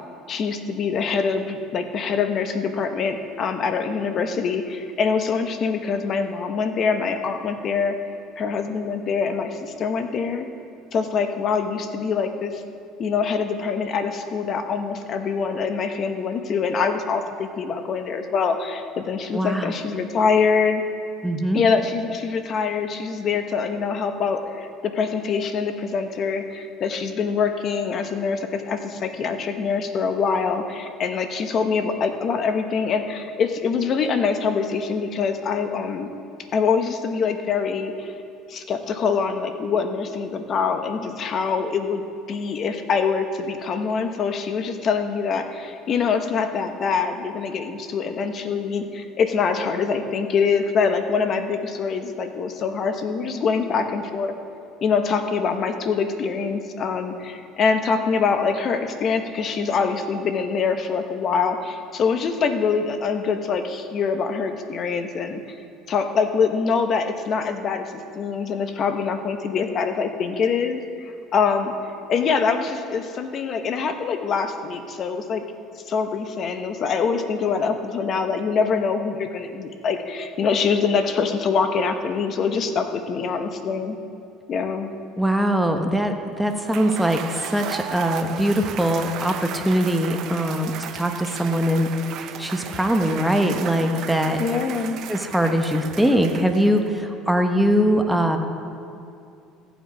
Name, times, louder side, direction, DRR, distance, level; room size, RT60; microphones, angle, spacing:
voice 1, 0.3-8.0 8.4-10.5 10.9-12.6 13.0-20.8 21.5-36.1 36.5-38.1 38.5-54.3 54.8-65.4 65.9-71.7 72.1-75.4 75.9-84.0 84.5-84.9 94.4-95.0, left 5 dB, 45° left, 7 dB, 0.9 m, -24 dB
voice 2, 19.3-19.7 21.2-21.6 85.2-87.2 87.5-91.9 92.4-94.4 95.1-98.4, equal, ahead, 4 dB, 1.0 m, -22 dB
Cheering / Applause / Crowd, 86.5-97.0, right 9 dB, 55° right, 0.6 m, -35 dB
14.5 x 8.2 x 5.0 m, 2.5 s
cardioid pair, 115°, 0 cm